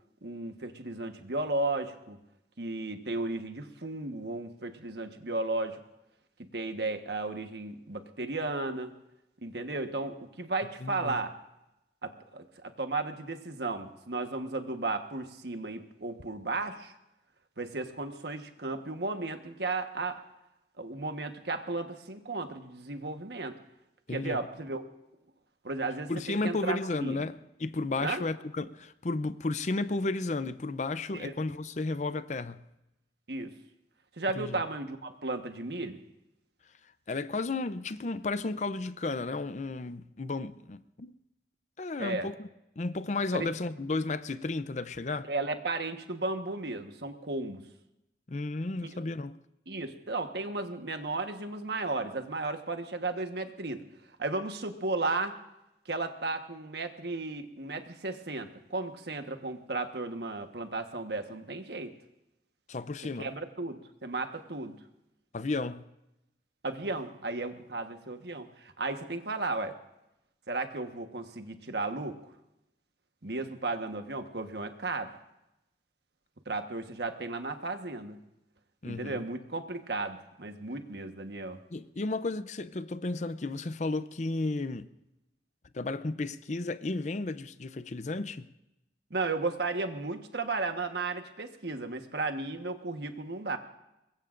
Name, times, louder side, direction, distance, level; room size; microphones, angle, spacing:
voice 1, 0.2-2.2 2.6-5.8 6.5-8.9 9.4-11.3 12.0-16.9 17.6-20.2 20.8-23.6 24.1-24.8 25.6-27.2 28.0-28.2 31.1-31.4 33.3-33.5 34.2-36.0 42.0-42.3 43.3-43.5 45.3-47.6 48.8-48.9 49.7-53.8 54.2-55.4 55.8-61.9 63.2-64.7 66.6-69.8 70.5-72.2 73.2-75.1 76.5-78.2 78.8-81.6 89.1-93.6, right 3 dB, 65° right, 1.3 m, -34 dB
voice 2, 10.8-11.2 24.1-24.4 26.1-32.6 34.4-34.6 37.1-41.2 41.8-42.5 42.8-45.3 48.3-49.4 62.7-63.3 65.3-65.8 78.8-79.2 81.7-84.9 85.7-88.5, left 3 dB, 40° left, 0.6 m, -33 dB
24.0 x 21.5 x 2.6 m
head